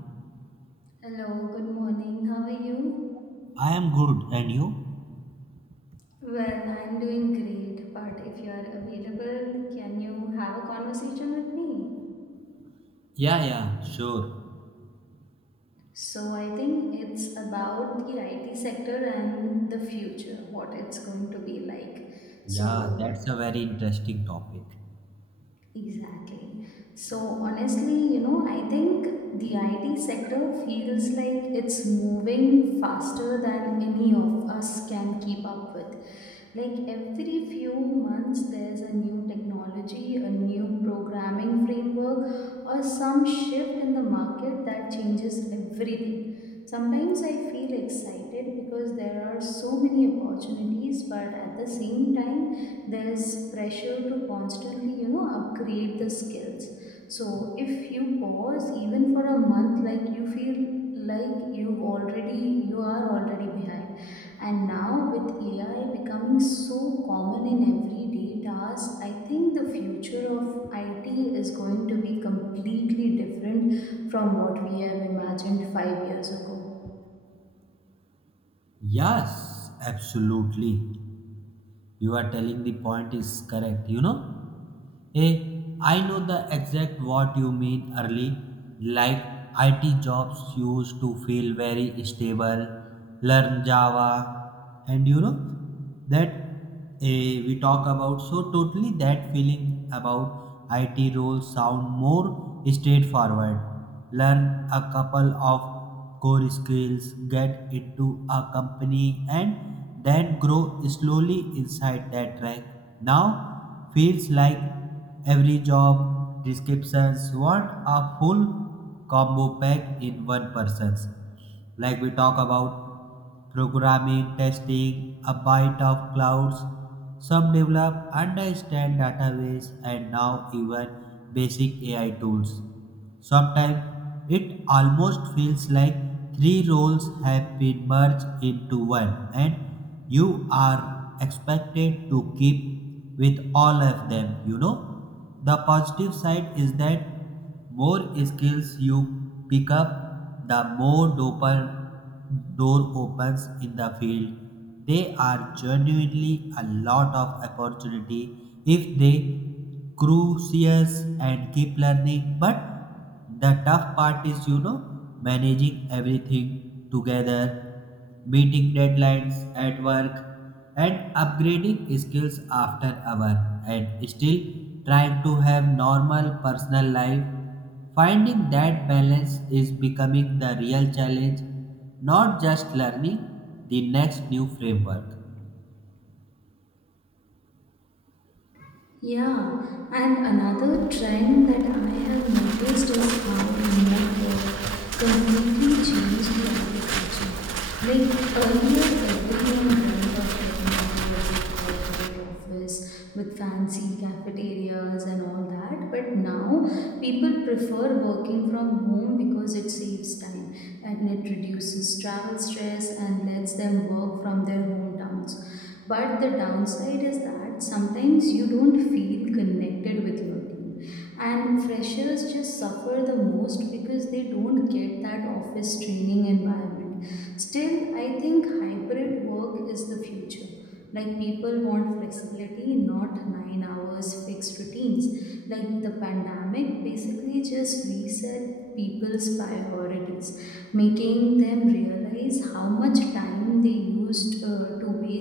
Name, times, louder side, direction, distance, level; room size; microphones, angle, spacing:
voice 1, 1.0-2.9 6.2-11.9 16.0-21.9 22.5-22.9 25.7-26.5 27.0-46.2 46.7-56.6 57.1-60.7 60.9-70.4 70.7-76.6 188.6-188.7 189.0-198.1 198.3-230.5 230.9-238.4 238.8-245.2, equal, 45° left, 1.7 m, -26 dB
voice 2, 3.6-4.8 13.2-14.3 22.5-24.6 78.8-79.5 79.8-80.8 82.0-84.2 85.1-85.5 85.8-88.4 88.8-92.7 93.2-94.3 94.9-95.4 96.1-96.4 97.0-100.3 100.7-102.4 102.6-103.6 104.1-105.7 106.2-109.6 110.0-112.6 113.0-113.5 113.9-114.7 115.2-116.2 116.4-118.6 119.1-121.0 121.8-122.8 123.5-126.7 127.3-130.9 131.3-132.5 133.3-133.9 134.3-136.1 136.4-139.6 140.1-142.7 143.2-144.8 145.4-147.1 147.7-149.1 149.5-150.0 150.4-151.7 152.3-154.3 154.9-158.3 158.7-159.3 160.0-162.7 163.3-164.8 165.2-166.6 166.9-167.6 168.2-170.2 170.8-174.5 174.9-177.3 178.0-181.4 182.0-183.2 183.7-185.0, right 3 dB, 30° right, 0.3 m, -23 dB
Livestock farm animals working animals, 190.7-202.1, right 6 dB, 90° right, 0.5 m, -30 dB
18.0 x 6.8 x 4.9 m
head